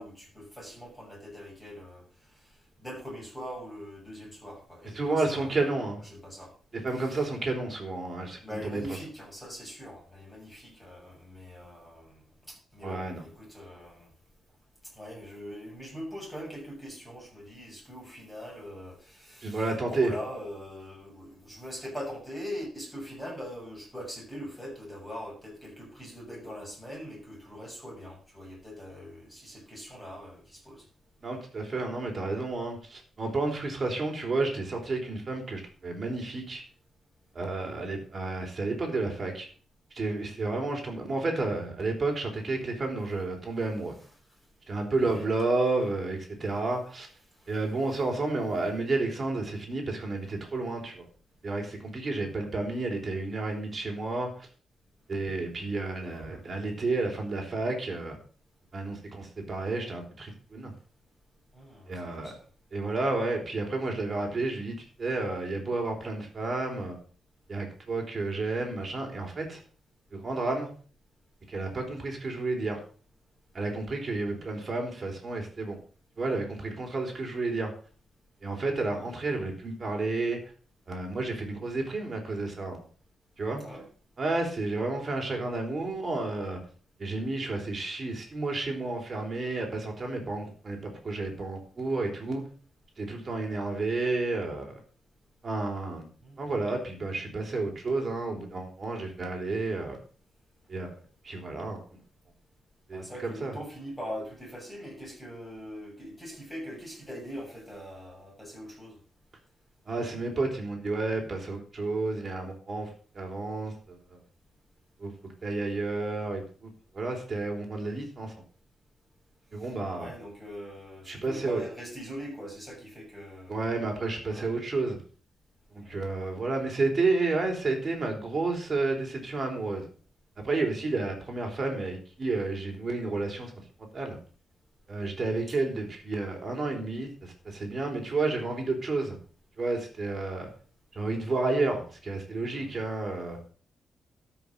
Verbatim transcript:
où tu peux facilement prendre la tête avec elles euh, dès le premier soir ou le deuxième soir, quoi. Et Et souvent, elles ça, sont canons, hein. j'aime pas ça. Les femmes comme ça sont canons, souvent, hein. Elles se Bah, elle est contentent pas. magnifique, hein, ça c'est sûr, elle est magnifique, euh, mais, euh, mais ouais, Ouais, non. écoute, euh, ouais, je, mais je me pose quand même quelques questions. Je me dis, est-ce qu'au final, euh, J'aimerais la bon tenter. voilà, euh, je me laisserai pas tenter. Est-ce qu'au final, bah, je peux accepter le fait d'avoir peut-être quelques prises de bec dans la semaine, mais que tout le reste soit bien. Tu vois, il y a peut-être euh, si cette question-là euh, qui se pose. Non, tout à fait, hein, non, mais t'as raison, hein. En parlant de frustration, tu vois, j'étais sorti avec une femme que je trouvais magnifique. Euh, à l'ép- à- c'était à l'époque de la fac. J'étais c'était vraiment, je tombais. Moi, en fait, à, à l'époque, je sortais qu'avec les femmes dont je tombais amoureux. J'étais un peu love Ok. love, euh, et cetera. Et euh, bon, on sort ensemble, mais on- elle me dit, Alexandre, c'est fini parce qu'on habitait trop loin, tu vois. C'est vrai que c'est compliqué, j'avais pas le permis, elle était à une heure et demie de chez moi. Et, puis euh, à la- à l'été, à la fin de la fac, euh, on m'a annoncé qu'on se séparait, j'étais un peu tristoun. Et, Hmm, euh, c'est beau ça. et voilà, ouais. Et puis après, moi, je l'avais rappelé, je lui ai dit, tu sais, euh, il y a beau avoir plein de femmes, il y a que toi que j'aime, machin. Et en fait, le grand drame, c'est qu'elle a pas compris ce que je voulais dire. Elle a compris qu'il y avait plein de femmes, de toute façon, et c'était bon. Tu vois, elle avait compris le contraire de ce que je voulais dire. Et en fait, elle a rentré, elle voulait plus me parler. Euh, moi, j'ai fait une grosse déprime à cause de ça, hein. Tu vois? Ah ouais? Ouais, c'est, j'ai vraiment fait un chagrin d'amour. euh, et j'ai mis, je suis resté chi- six mois chez moi enfermé, à pas sortir. Mes parents ne comprenaient pas pourquoi j'allais pas en cours et tout. J'étais tout le temps énervé. euh, enfin, enfin, voilà, puis bah, je suis passé à autre chose, hein. Au bout d'un moment, j'ai fait aller. euh, et euh, puis voilà, hein. Ah, C'est c'est c'est vrai comme que le ça. temps finit par tout effacer, mais qu'est-ce que qu'est-ce qui fait que qu'est-ce qui t'a aidé en fait à passer à autre chose? Ah, c'est mes potes, ils m'ont dit, ouais, passe à autre chose, il y a un moment, faut que tu avances, faut, faut que tu ailles ailleurs et tout. Voilà, c'était au moment de la licence, hein. Mais bon, Ouais, bah, donc euh, je suis tu pouvais passé à pas autre. rester isolé, quoi. C'est ça qui fait que. Ouais, mais après, je suis passé à autre chose. Donc euh, voilà, mais ça a été, ouais, ça a été ma grosse euh, déception amoureuse. Après, il y a aussi la première femme avec qui euh, j'ai noué une relation sentimentale. Euh, j'étais avec elle depuis euh, un an et demi, ça se passait bien, mais tu vois, j'avais envie d'autre chose. Tu vois, c'était, euh, j'ai envie de voir ailleurs, ce qui est assez logique, hein. euh.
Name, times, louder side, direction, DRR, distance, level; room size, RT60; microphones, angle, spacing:
voice 1, 0.0-2.0 2.8-5.8 6.1-6.5 7.0-7.3 8.4-14.1 14.8-30.8 43.9-44.1 45.0-45.3 61.5-62.4 83.6-83.9 96.2-96.5 102.9-109.0 119.6-123.8 124.2-124.5 125.8-126.0 142.4-142.7, equal, 5° left, -3 dB, 7.5 m, -42 dB
voice 2, 4.9-6.0 6.7-8.8 12.8-13.2 19.4-20.1 31.2-36.6 37.3-39.5 39.9-43.9 44.7-47.1 47.5-51.1 51.4-54.5 55.1-58.2 58.7-60.7 61.9-62.3 62.7-67.0 67.5-69.6 70.1-70.8 71.5-72.8 73.5-75.8 76.2-77.7 78.4-80.4 80.9-82.8 83.4-83.6 84.2-86.6 87.0-92.5 93.0-94.8 95.4-96.1 96.4-100.0 100.7-100.9 101.2-101.8 102.9-103.5 109.9-112.9 113.1-114.2 115.0-118.3 119.5-120.1 121.1-121.6 123.5-125.0 125.7-129.8 130.4-133.5 133.9-134.2 134.9-139.2 139.6-140.5 140.9-143.4, right 3 dB, 30° right, 1 dB, 4.1 m, -31 dB
13.0 x 5.9 x 7.4 m, 0.41 s
wide cardioid pair, 155°, 0 cm